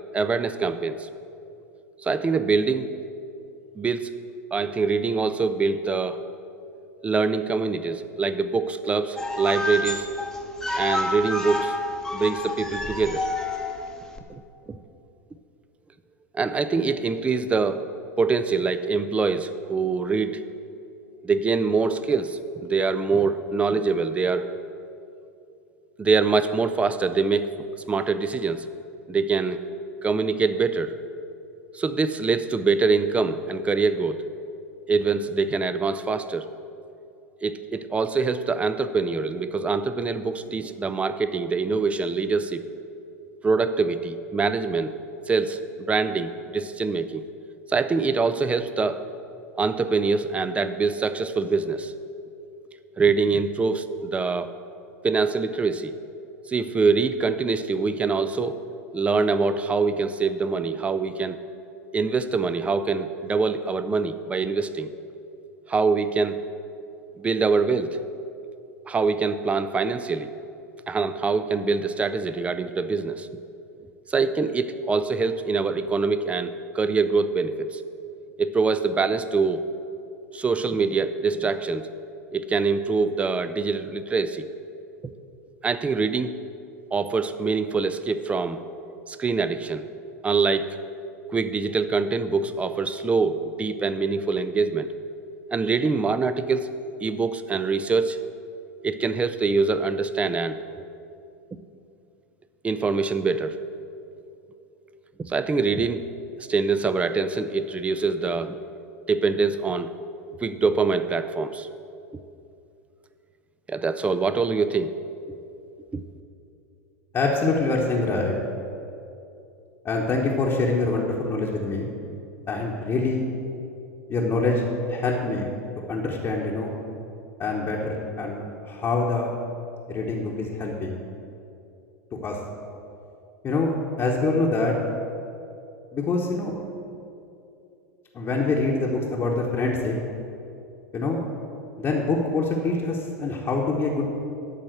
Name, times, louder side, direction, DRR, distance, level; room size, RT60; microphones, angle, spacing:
voice 1, 0.1-1.1 2.0-2.9 3.8-4.1 4.5-6.2 7.0-10.1 10.8-11.8 12.1-13.3 14.3-14.4 14.7-14.8 16.3-17.9 18.2-20.4 21.2-24.5 26.0-27.6 27.9-28.6 29.1-29.6 30.0-30.9 31.7-34.2 34.9-36.5 37.4-42.6 43.4-45.0 45.3-47.2 47.7-49.0 49.6-51.9 53.0-54.5 55.0-55.9 56.5-58.6 58.9-61.4 61.9-64.9 65.7-66.4 67.2-68.0 68.9-70.3 70.9-73.3 74.1-77.8 78.4-79.6 80.3-81.9 82.3-84.5 85.0-85.1 85.6-86.4 86.9-88.6 89.1-89.9 90.2-90.8 91.3-94.9 95.5-96.7 97.0-98.2 98.8-100.6 102.6-103.6 105.2-106.0 106.4-108.6 109.1-109.9 110.4-111.7 113.7-114.9 115.9-116.0, right 4 dB, 15° right, 12 dB, 0.5 m, -24 dB
sound 1, 9.2-14.2, left 2 dB, 5° left, 0.9 m, -29 dB
voice 2, 117.1-118.3 119.8-121.9 122.5-123.2 124.1-125.5 125.9-126.7 127.4-129.3 129.9-131.0 132.2-132.4 133.4-133.7 134.0-134.8 135.9-136.5 138.1-140.0 140.9-141.2 141.8-144.0, left 3 dB, 25° left, -3 dB, 1.1 m, -25 dB
12.0 x 4.1 x 7.8 m, 2.7 s
figure-of-eight pair, 90°, 9 cm